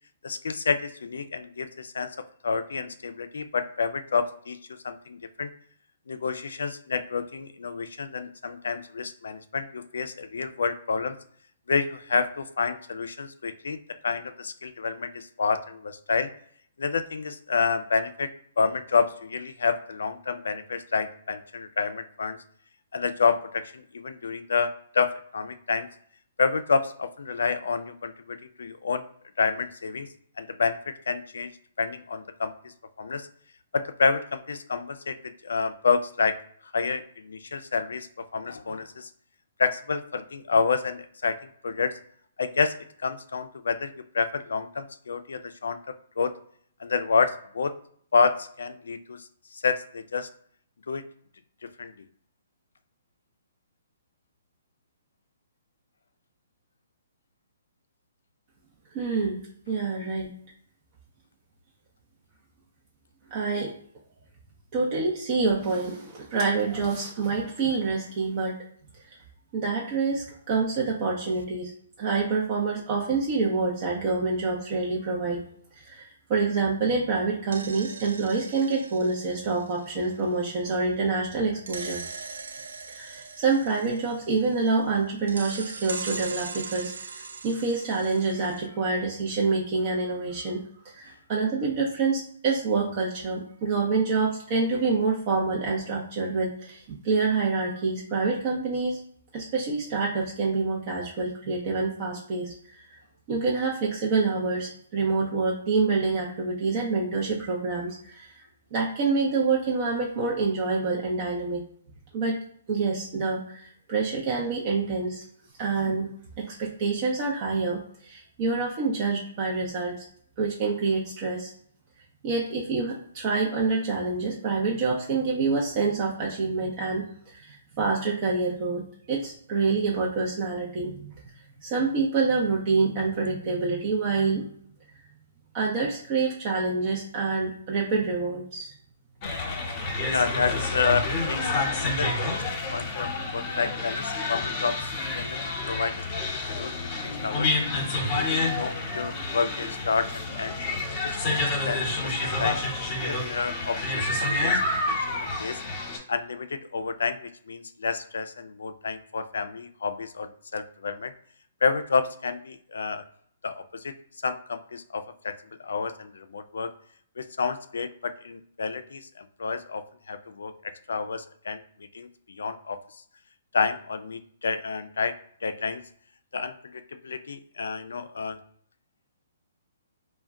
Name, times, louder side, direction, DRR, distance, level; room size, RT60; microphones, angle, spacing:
voice 1, 0.2-2.2 2.4-4.6 4.8-5.5 6.1-11.2 11.7-13.8 14.0-16.3 16.8-22.4 22.9-25.9 26.4-29.0 29.4-30.1 30.4-33.3 33.7-36.4 36.7-39.1 39.6-42.0 42.4-42.8 43.0-45.8 46.2-46.3 46.8-47.8 48.1-50.3 50.9-51.1 51.6-51.9 140.1-146.0 146.3-146.7 147.2-147.5 148.0-150.6 151.0-151.4 151.6-152.6 153.0-154.6 154.9-155.6 156.1-161.1 161.6-163.0 163.4-164.0 164.2-166.7 167.2-171.6 171.9-172.8 173.5-175.2 175.4-175.8 176.3-178.4, left 5 dB, 80° left, 11 dB, 0.3 m, -29 dB
voice 2, 58.9-60.3 63.3-63.7 64.7-68.6 69.5-71.7 72.0-75.4 75.7-82.0 82.9-99.0 99.3-103.0 103.3-108.4 108.7-111.6 112.1-112.4 112.7-115.2 115.6-116.1 116.4-120.0 120.4-121.5 122.2-131.1 131.6-134.5 135.5-138.7, right 4 dB, 35° right, -3 dB, 0.6 m, -27 dB
sound 1, 77.3-81.0 81.7-84.9 85.3-88.7, right 5 dB, 85° right, 0.4 m, -40 dB
sound 2, 139.2-156.0, left 2 dB, 35° left, 0.8 m, -29 dB
2.1 x 2.1 x 3.5 m, 0.62 s
hypercardioid pair, 150°, 0 cm